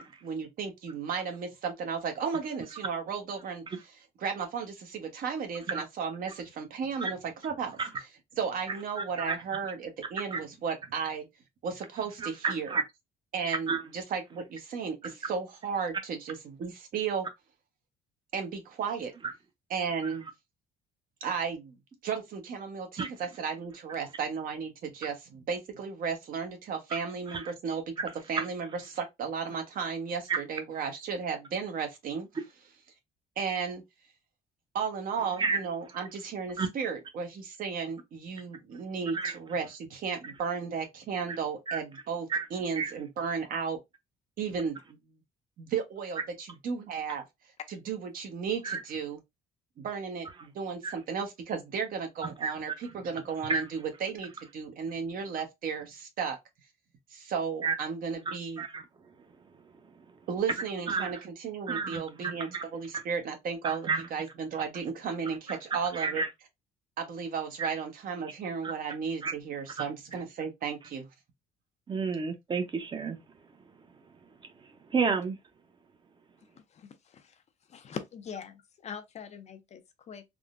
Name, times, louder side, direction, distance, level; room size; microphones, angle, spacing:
voice 1, 0.0-3.6 4.2-7.8 8.4-11.3 11.6-12.7 13.3-17.3 18.3-19.1 19.7-20.2 21.2-21.8 22.0-27.9 28.3-32.3 33.4-33.8 34.7-43.8 44.4-45.0 45.6-47.2 47.7-49.2 49.8-56.4 57.1-58.6 60.3-66.2 67.0-71.1, right 6 dB, 60° right, 1.0 m, -34 dB
voice 2, 9.0-9.4 10.3-10.4 12.2-12.8 13.7-13.8 23.0-23.1 26.9-27.0 27.3-27.5 28.4-28.5 30.3-30.4 35.4-35.6 36.6-36.7 39.1-39.3 41.3-41.4 41.7-41.8 42.3-42.5 42.8-42.9 48.6-48.8 50.8-50.9 52.2-52.7 53.5-53.6 57.6-57.8 58.3-58.8 60.9-61.1 61.7-62.6 62.9-63.0 63.6-64.0 65.5-65.6 65.9-66.3 67.6-67.7 68.6-68.7 69.2-69.3 71.9-73.2 74.9-75.4, right 4 dB, 30° right, 0.8 m, -31 dB
voice 3, 76.6-77.4 77.7-80.2, left 7 dB, 40° left, 0.5 m, -43 dB
3.6 x 2.1 x 2.4 m
cardioid pair, 110°, 17 cm